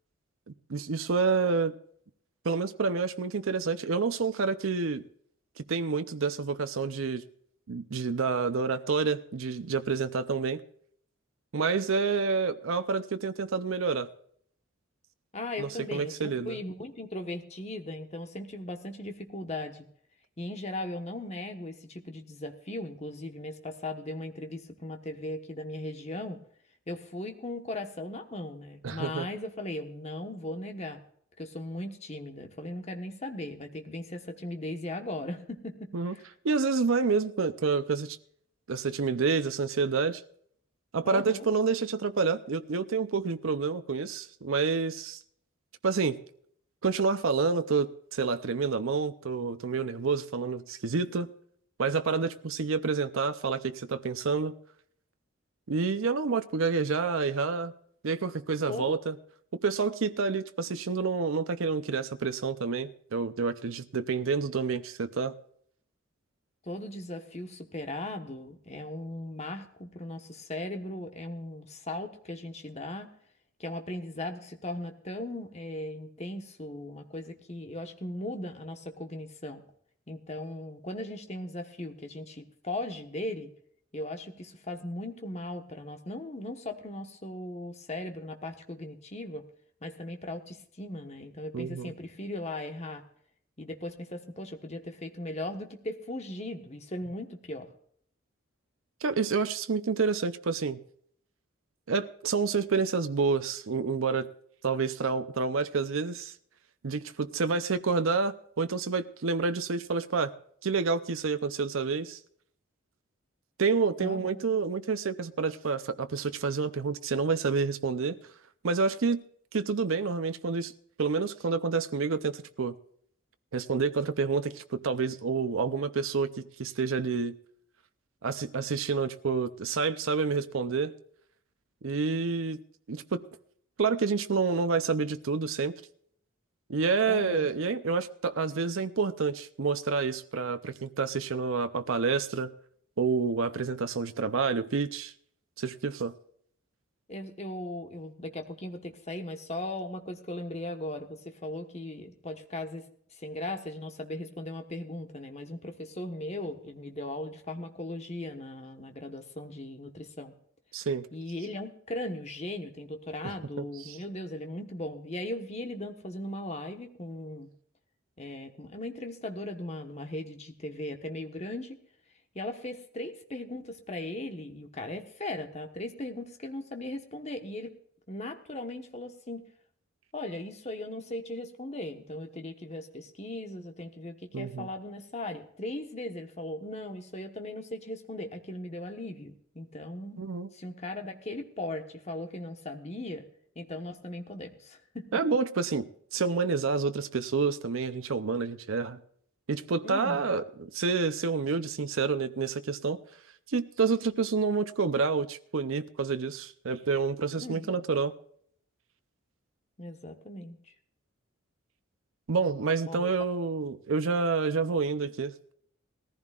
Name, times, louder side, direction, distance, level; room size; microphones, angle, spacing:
voice 1, 0.5-1.7 2.4-5.0 5.6-7.2 7.7-10.6 11.5-14.1 15.6-16.6 28.8-29.3 35.9-36.1 36.4-38.2 38.7-40.2 40.9-45.2 45.8-46.2 46.8-51.3 51.8-54.5 55.7-57.7 58.0-59.2 59.6-65.3 91.5-91.9 99.0-100.8 101.9-104.3 104.6-106.3 106.8-110.3 110.6-112.2 113.6-118.2 118.6-119.2 119.5-120.7 121.0-122.7 123.5-126.3 126.6-127.4 128.2-130.9 131.8-132.6 132.9-133.2 133.8-135.7 136.7-142.5 143.0-145.1 145.6-146.1 160.7-161.1 163.2-164.0 184.3-184.7 190.2-190.5 195.1-199.0 199.5-203.0 203.5-208.1 212.3-215.5, right 4 dB, 75° right, 0.6 m, -28 dB
voice 2, 15.3-19.8 20.4-26.4 26.9-31.0 31.4-36.3 41.0-41.5 58.7-59.0 66.6-73.1 73.6-79.6 80.1-83.5 83.9-89.5 89.8-93.0 93.6-97.7 114.0-114.3 137.1-137.5 147.1-160.3 161.1-167.5 168.2-171.8 172.3-177.7 178.1-179.5 180.1-190.2 190.5-193.2 193.5-195.2 199.8-200.2 207.4-207.8 209.8-210.6 212.9-213.1, left 1 dB, 30° left, 1.2 m, -38 dB
19.5 x 14.5 x 2.4 m
head